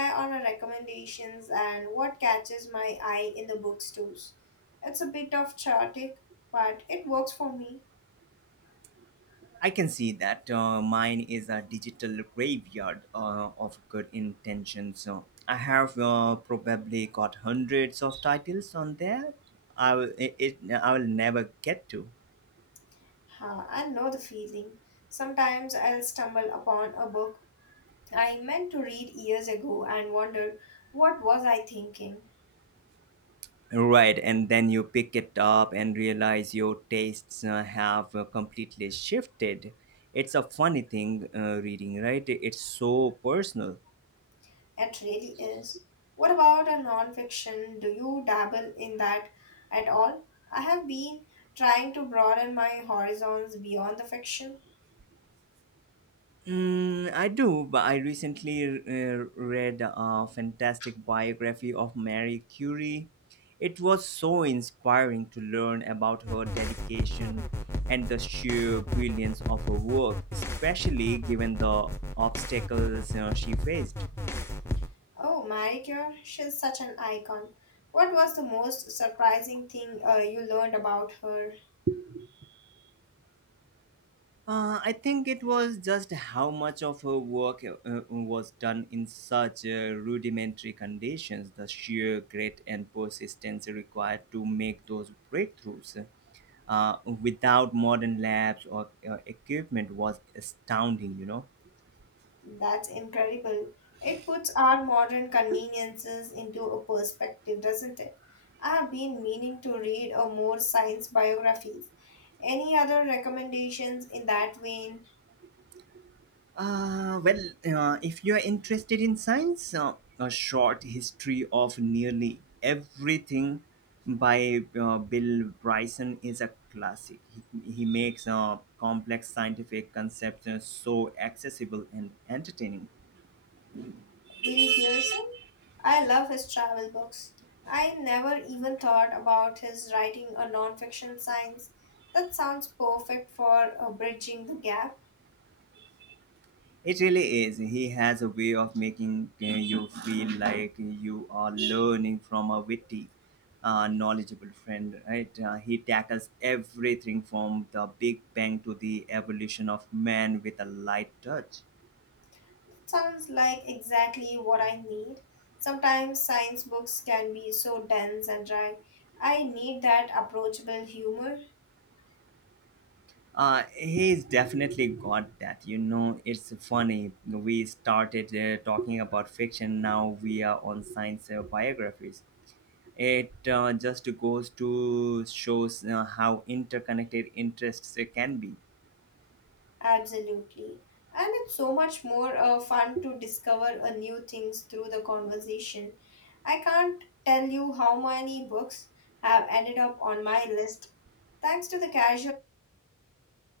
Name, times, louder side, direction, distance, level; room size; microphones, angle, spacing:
voice 1, 0.0-4.3 4.8-6.1 6.5-7.8 23.3-24.7 25.1-27.4 28.1-32.2 44.8-45.8 46.2-49.3 49.7-50.2 50.5-51.2 51.6-54.6 75.2-77.5 77.9-81.6 102.4-103.7 104.0-108.1 108.6-111.8 112.4-115.0 134.4-135.3 135.8-137.3 137.7-141.6 142.1-144.9 162.9-165.2 165.6-168.8 169.2-171.5 189.8-190.8 191.1-195.9 196.4-197.0 197.3-198.8 199.2-200.8 201.4-202.3, left 4 dB, 85° left, 2.4 m, -28 dB
voice 2, 9.6-15.2 15.5-19.3 19.8-22.1 33.7-39.7 40.1-43.8 56.5-63.1 63.6-67.4 67.9-71.9 72.2-73.9 81.9-82.3 84.5-95.1 95.3-96.1 96.7-99.2 99.5-101.4 105.5-105.6 116.6-123.6 124.1-126.5 126.7-127.2 127.5-132.9 133.7-134.0 134.3-135.2 146.8-153.1 153.6-161.4 173.3-182.1 183.0-188.6 193.0-193.1, right 6 dB, 45° right, 0.5 m, -29 dB
sound 1, 66.3-74.9, left 1 dB, 10° left, 0.6 m, -33 dB
7.3 x 7.1 x 2.2 m
head